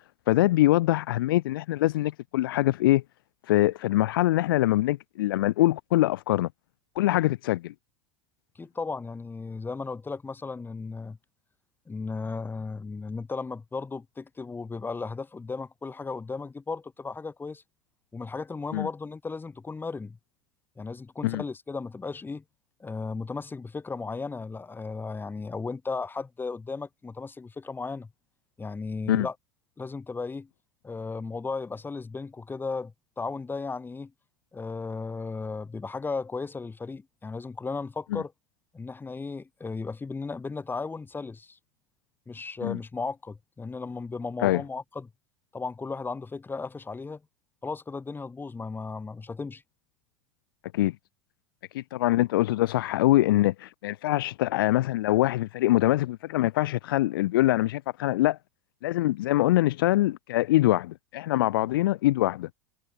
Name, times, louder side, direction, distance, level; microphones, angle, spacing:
voice 1, 0.3-3.0 3.5-6.5 6.9-7.7 18.7-18.9 21.2-21.4 29.1-29.3 38.1-38.2 42.6-42.8 44.4-44.6 50.7-50.9 51.7-58.4 58.8-62.5, left 16 dB, 75° left, 1.5 m, -24 dB
voice 2, 8.6-11.2 11.9-17.6 18.1-20.2 20.8-22.4 22.8-28.1 28.6-29.3 29.8-30.5 30.8-32.9 33.2-34.1 34.5-38.3 38.7-41.6 42.3-45.1 45.5-47.2 47.6-49.6, left 4 dB, 15° left, 5.8 m, -35 dB
hypercardioid pair, 95°, 12 cm